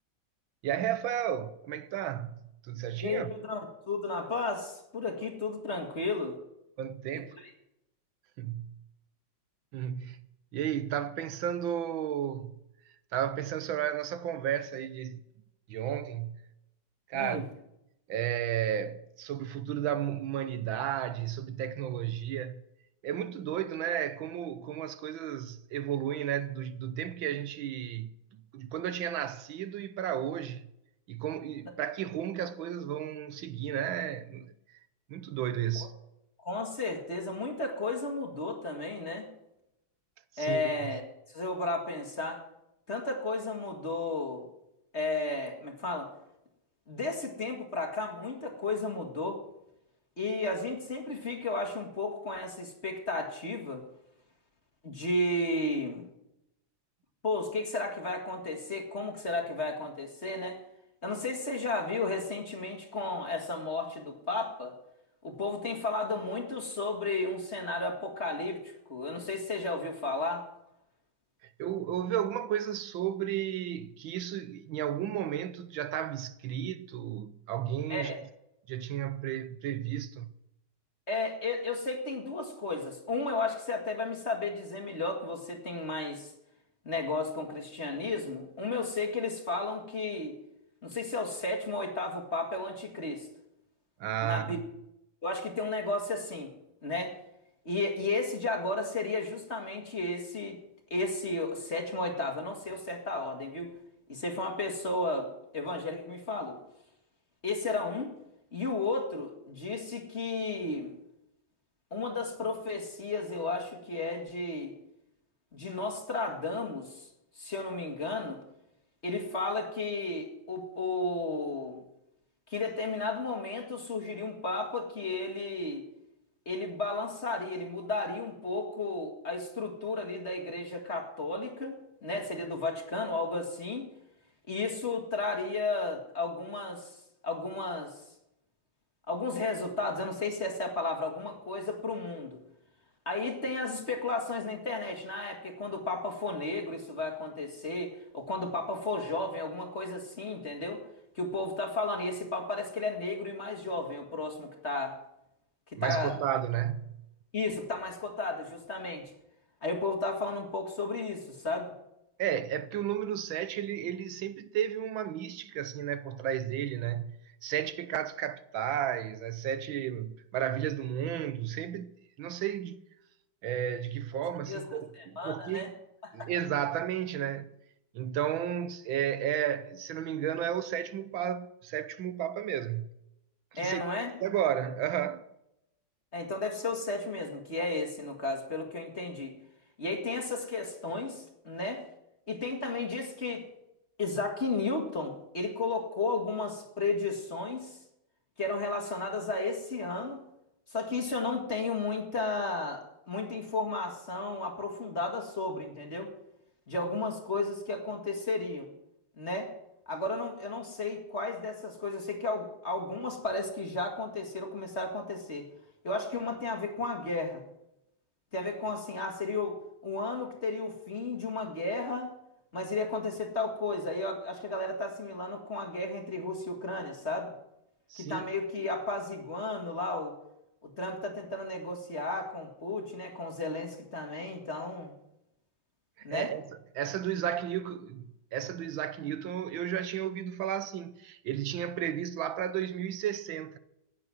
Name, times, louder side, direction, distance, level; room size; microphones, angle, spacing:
voice 1, 0.6-3.3 6.8-7.4 8.4-8.7 9.7-10.2 10.5-12.6 13.1-15.2 15.7-16.4 17.1-17.5 18.1-22.6 23.0-28.1 28.5-30.7 31.1-34.5 35.1-36.0 40.3-40.7 71.6-78.2 78.7-80.3 94.0-94.6 155.7-156.9 162.2-167.2 167.4-171.9 172.2-172.8 173.4-175.7 176.1-177.5 177.9-182.9 183.5-183.8 184.2-185.3 227.9-228.3 236.1-236.4 236.7-243.6, right 10 dB, 85° right, 1.6 m, -33 dB
voice 2, 3.0-6.3 7.4-7.5 17.1-17.4 35.8-35.9 36.4-39.3 40.4-41.0 41.3-42.4 42.9-44.4 44.9-46.1 46.9-49.4 50.2-53.8 54.8-56.0 57.2-60.6 61.0-64.8 65.2-70.5 77.9-78.2 81.1-86.3 86.8-90.3 90.8-93.3 94.2-94.6 95.2-96.5 96.8-97.1 97.7-100.6 100.9-103.7 104.1-106.6 107.4-108.2 108.5-110.9 111.9-114.7 115.5-117.1 117.4-118.4 119.0-121.8 122.5-125.8 126.5-133.9 134.5-136.9 137.2-137.9 139.1-142.4 143.1-150.8 151.2-155.0 155.8-156.1 157.3-159.0 159.6-161.7 174.5-174.6 175.0-175.7 176.0-176.1 183.6-184.1 186.1-189.3 189.8-191.8 192.3-193.4 194.0-197.8 198.4-200.2 200.7-206.1 206.7-208.7 209.2-209.5 209.9-215.4 215.8-217.4 218.3-219.6 219.8-222.1 222.5-227.3 228.0-230.2 230.6-234.9 236.0-236.3, left 3 dB, 35° left, 2.3 m, -33 dB
15.5 x 9.9 x 6.2 m
omnidirectional pair, 2.1 m